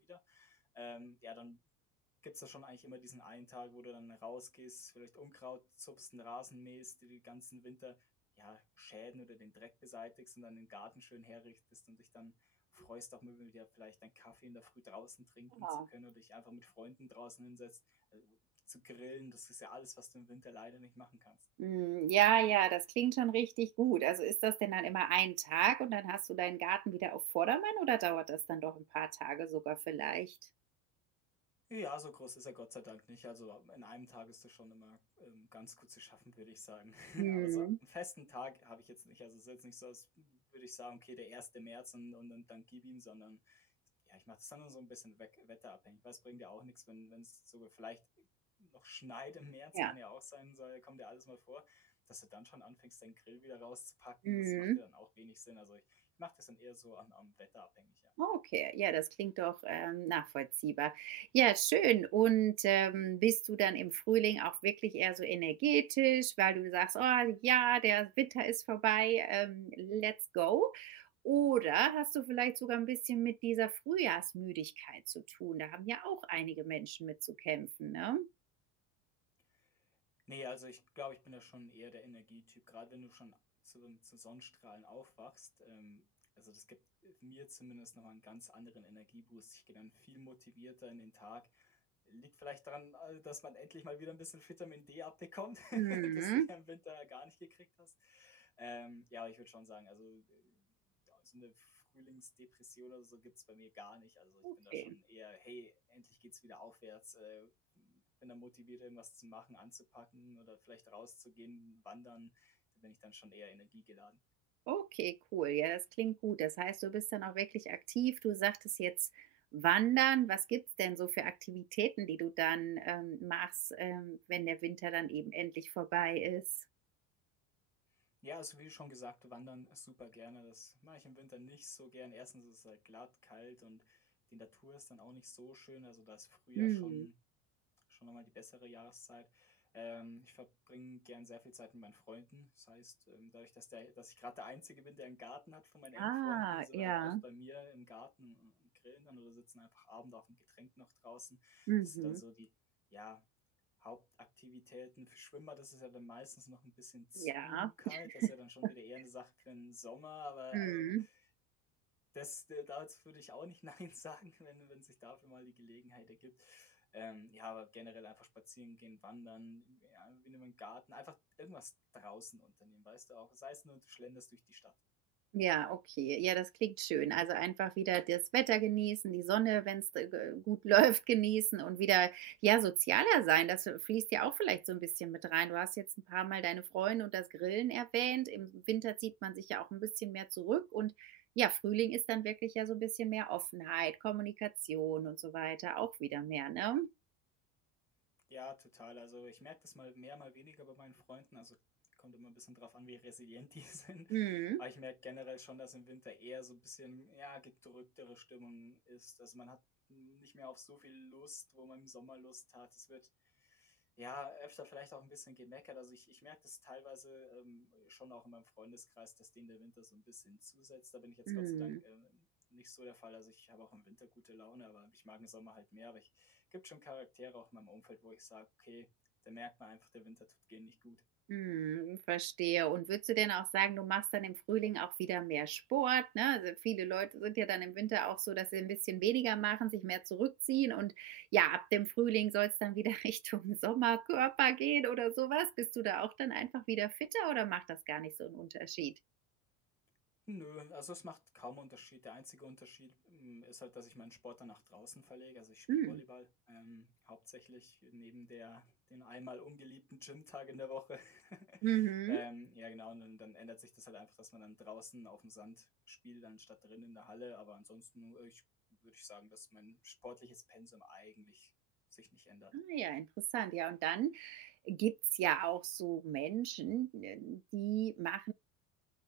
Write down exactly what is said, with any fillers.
wieder. Ähm, ja, dann gibt es da schon eigentlich immer diesen einen Tag, wo du dann rausgehst, vielleicht Unkraut zupfst, 'n Rasen mähst, den ganzen Winter, ja, Schäden oder den Dreck beseitigst und dann den Garten schön herrichtest und dich dann freust, auch mal wieder vielleicht einen Kaffee in der Früh draußen trinken zu Ja. können oder dich einfach mit Freunden draußen hinsetzt, äh, zu grillen. Das ist ja alles, was du im Winter leider nicht machen kannst. Hm, ja, ja, das klingt schon richtig gut. Also ist das denn dann immer ein Tag und dann hast du deinen Garten wieder auf Vordermann oder dauert das dann doch ein paar Tage sogar vielleicht? Ja, so groß ist er Gott sei Dank nicht. Also in einem Tag ist das schon immer ähm, ganz gut zu schaffen, würde ich sagen. Aber so Mhm. einen festen Tag habe ich jetzt nicht. Also es ist jetzt nicht so, als würde ich sagen, okay, der erste März und, und, und dann gib ihm, sondern ja, ich mache das dann nur so ein bisschen weg, wetterabhängig. Weil es bringt ja auch nichts, wenn wenn es sogar vielleicht noch schneit im März, kann Ja. ja auch sein, soll, kommt ja alles mal vor, dass du dann schon anfängst, deinen Grill wieder rauszupacken. Das macht ja Mhm. dann auch wenig Sinn. Also ich, ich mache das dann eher so am, am Wetter abhängig, ja. Okay, ja, das klingt doch, ähm, nachvollziehbar. Ja, schön. Und, ähm, bist du dann im Frühling auch wirklich eher so energetisch, weil du sagst: „Oh ja, der Winter ist vorbei, ähm, let's go." Oder hast du vielleicht sogar ein bisschen mit dieser Frühjahrsmüdigkeit zu tun? Da haben ja auch einige Menschen mit zu kämpfen, ne? Nee, also ich glaube, ich bin da schon eher der Energietyp. Gerade wenn du schon zu, zu Sonnenstrahlen aufwachst, ähm, also das gibt mir zumindest nochmal einen ganz anderen Energieboost. Ich gehe dann viel motivierter in den Tag. Liegt vielleicht daran, äh, dass man endlich mal wieder ein bisschen Vitamin D abbekommt, das du Mhm. ja im Winter gar nicht gekriegt hast. Ähm, ja, aber ich würde schon sagen, also äh, ja, so eine Frühlingsdepression oder so gibt es bei mir gar nicht. Also ich bin da Okay. schon eher, hey, endlich geht's wieder aufwärts. Äh, bin da motiviert, irgendwas zu machen, anzupacken oder vielleicht rauszugehen, wandern. Da bin ich dann schon eher energiegeladen. Okay, cool. Ja, das klingt gut. Das heißt, du bist dann auch wirklich aktiv. Du sagtest jetzt Wandern. Was gibt's denn so für Aktivitäten, die du dann, ähm, machst, ähm, wenn der Winter dann eben endlich vorbei ist? Ja, also wie schon gesagt, wandern super gerne. Das mache ich im Winter nicht so gern. Erstens ist es halt glatt, kalt und die Natur ist dann auch nicht so schön. Also da ist Frühjahr Mhm. schon, schon nochmal die bessere Jahreszeit. Ähm, ich verbringe gern sehr viel Zeit mit meinen Freunden. Das heißt, ähm, dadurch, dass, der, dass ich gerade der Einzige bin, der einen Garten hat von meinen engen Freunden, Ah, sind wir halt oft ja. bei mir im Garten und, und grillen dann oder sitzen einfach abend auf dem Getränk noch draußen. Das sind dann Mhm. so die, ja, Hauptaktivitäten. Für Schwimmer, das ist ja dann meistens noch ein bisschen zu Ja. kalt. Das ist ja dann schon wieder eher eine Sache für den Sommer. Aber also Mhm. das, äh, dazu würde ich auch nicht nein sagen, wenn, wenn sich dafür mal die Gelegenheit ergibt. Ähm, ja, aber generell einfach spazieren gehen, wandern, ja, wie in einem Garten, einfach irgendwas draußen unternehmen, weißt du auch. Sei es nur, du schlenderst durch die Stadt. Ja, okay. Ja, das klingt schön. Also einfach wieder das Wetter genießen, die Sonne, wenn's d g gut läuft, genießen und wieder, ja, sozialer sein. Das fließt ja auch vielleicht so ein bisschen mit rein. Du hast jetzt ein paar Mal deine Freunde und das Grillen erwähnt. Im Winter zieht man sich ja auch ein bisschen mehr zurück und ja, Frühling ist dann wirklich ja so ein bisschen mehr Offenheit, Kommunikation und so weiter auch wieder mehr, ne? Ja, total. Also ich merke das mal mehr, mal weniger bei meinen Freunden. Also kommt immer ein bisschen drauf an, wie resilient die sind. Mhm. Aber ich merke generell schon, dass im Winter eher so ein bisschen, ja, gedrücktere Stimmung ist. Also man hat nicht mehr auf so viel Lust, wo man im Sommer Lust hat. Es wird ja öfter vielleicht auch ein bisschen gemeckert. Also ich, ich merke das teilweise ähm, schon auch in meinem Freundeskreis, dass denen der Winter so ein bisschen zusetzt. Da bin ich jetzt Gott sei Dank Mhm. ähm, nicht so der Fall. Also ich habe auch im Winter gute Laune, aber ich mag den Sommer halt mehr. Aber ich gibt schon Charaktere auch in meinem Umfeld, wo ich sage, okay, da merkt man einfach, der Winter tut gehen nicht gut. Mhm, verstehe. Und würdest du denn auch sagen, du machst dann im Frühling auch wieder mehr Sport, ne? Also, viele Leute sind ja dann im Winter auch so, dass sie ein bisschen weniger machen, sich mehr zurückziehen und ja, ab dem Frühling soll es dann wieder Richtung Sommerkörper gehen oder sowas. Bist du da auch dann einfach wieder fitter oder macht das gar nicht so einen Unterschied? Nö, also es macht kaum Unterschied. Der einzige Unterschied mm, ist halt, dass ich meinen Sport dann nach draußen verlege. Also ich spiele Mhm. Volleyball, ähm, hauptsächlich neben der den einmal ungeliebten Gymtag in der Woche. Mhm. Ähm, ja genau, und dann, dann ändert sich das halt einfach, dass man dann draußen auf dem Sand spielt, anstatt drin in der Halle. Aber ansonsten äh, ich, würde ich sagen, dass mein sportliches Pensum eigentlich sich nicht ändert. Ah ja, interessant. Ja, und dann gibt's ja auch so Menschen, äh, die machen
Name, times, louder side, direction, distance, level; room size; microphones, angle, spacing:
voice 1, 0.0-1.6 2.2-8.1 8.4-18.4 18.7-21.4 31.7-43.7 44.1-48.0 48.6-58.1 79.5-79.7 80.3-83.4 83.6-86.1 86.4-91.8 92.1-100.6 101.1-107.5 107.8-114.2 128.2-137.1 137.9-152.5 152.9-153.2 153.8-161.1 162.1-174.7 198.3-201.6 202.0-209.6 209.9-213.1 213.4-222.3 222.5-228.9 229.2-231.0 250.3-268.4 268.8-271.5 271.9-272.5, left 3 dB, 5° left, 1.2 m, -52 dB
voice 2, 15.6-15.9 21.6-30.4 37.2-37.8 49.8-49.9 54.3-54.8 58.2-78.3 95.7-96.5 104.4-104.9 114.7-119.3 119.5-126.4 136.6-137.1 146.0-147.2 151.7-152.2 157.2-158.3 158.6-158.7 160.5-161.1 175.3-196.9 204.1-204.6 221.3-221.8 231.3-248.9 255.7-256.0 261.6-262.2 272.5-273.1 273.3-278.3, right 12 dB, 70° right, 0.7 m, -34 dB
3.6 x 2.2 x 3.8 m
supercardioid pair, 90°, 39 cm